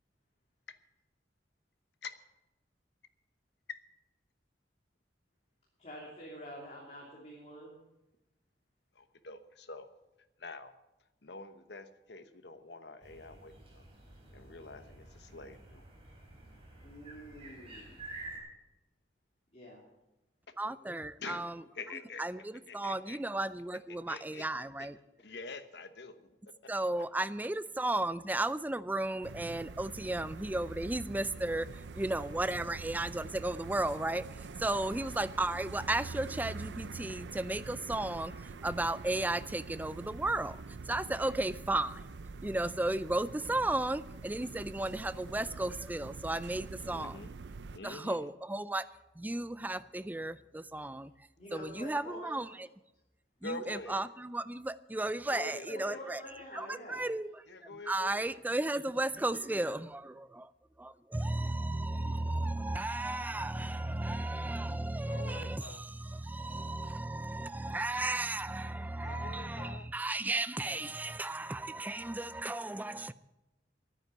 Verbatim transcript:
Trying to figure out how not to be one. Okie dokie. So now, knowing that that's the case, we don't want our A I waking up and realizing it's a slave. Mm. Yeah. Author, um, I made a song. You know, I be working with my A I, right? Yes, I do. So I made a song. Now I was in a room and O T M, he over there, he's Mister, you know, whatever, A I's gonna take over the world, right? So he was like, all right, well, ask your Chat G P T to make a song about A I taking over the world. So I said, okay, fine. You know, so he wrote the song and then he said he wanted to have a West Coast feel. So I made the song. So, oh my, you have to hear the song. So when you have a moment, you, if author want me to play, you want me to play it, you know, it's ready. You know, it's ready. All right, so it has a West Coast feel. I am A. I became the co-watch.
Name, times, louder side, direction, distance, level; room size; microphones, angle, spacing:
voice 1, 5.8-7.8 16.8-18.0 19.5-19.8 51.4-52.3 55.7-57.1 67.3-67.4, equal, 40° left, 3.0 m, -47 dB
voice 2, 8.9-9.9 10.4-10.7 11.2-13.8 14.3-15.8 21.2-21.5 21.7-22.2 22.7-23.2 23.9-24.5 24.8-24.9 25.2-26.4 26.6-26.7 34.8-34.9 41.2-41.5 44.4-44.7 46.8-47.3 47.7-48.3 53.4-54.1 55.3-56.1 57.5-58.4 65.0-65.9 69.0-69.9, left 3 dB, 70° left, 1.1 m, -46 dB
sound 1, 13.0-18.4, right 2 dB, 35° right, 4.2 m, -50 dB
voice 3, 20.6-21.6 22.2-25.0 26.7-38.3 38.6-40.6 40.9-42.0 42.4-47.2 47.8-48.9 49.2-51.1 51.5-52.7 53.4-56.2 56.5-60.5 60.8-73.1, right 2 dB, 10° right, 0.4 m, -34 dB
sound 2, 29.2-47.8, right 4 dB, 85° right, 0.5 m, -45 dB
11.0 x 9.7 x 9.5 m
head